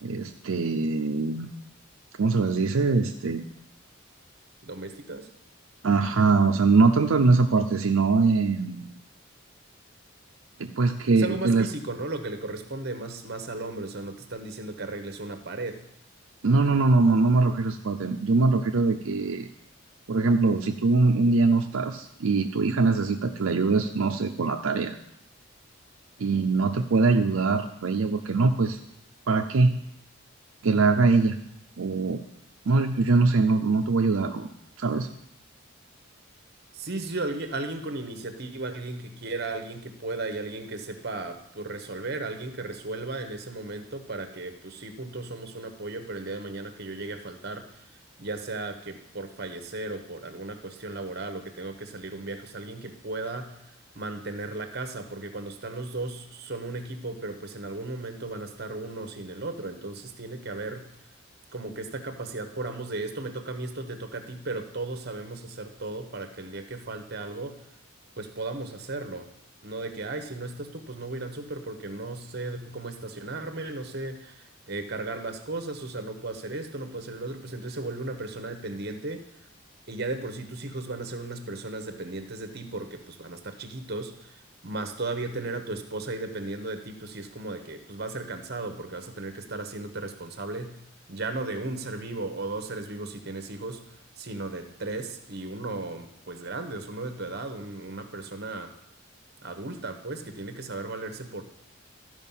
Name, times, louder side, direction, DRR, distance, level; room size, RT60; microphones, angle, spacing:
voice 1, 0.0-1.5 2.2-3.5 5.8-8.9 10.6-11.7 16.4-19.5 20.1-25.0 26.2-28.8 29.3-29.7 30.6-31.4 31.8-32.2 32.7-34.5 34.8-35.1, right 3 dB, 80° right, 4 dB, 0.5 m, -22 dB
voice 2, 4.6-5.3 11.1-15.8 36.7-53.6 53.9-60.9 61.5-67.6 68.2-69.3 69.6-79.3 79.9-90.8 91.1-98.7 99.4-101.4, right 2 dB, 50° right, 7 dB, 1.0 m, -35 dB
13.0 x 4.9 x 5.6 m, 0.75 s
head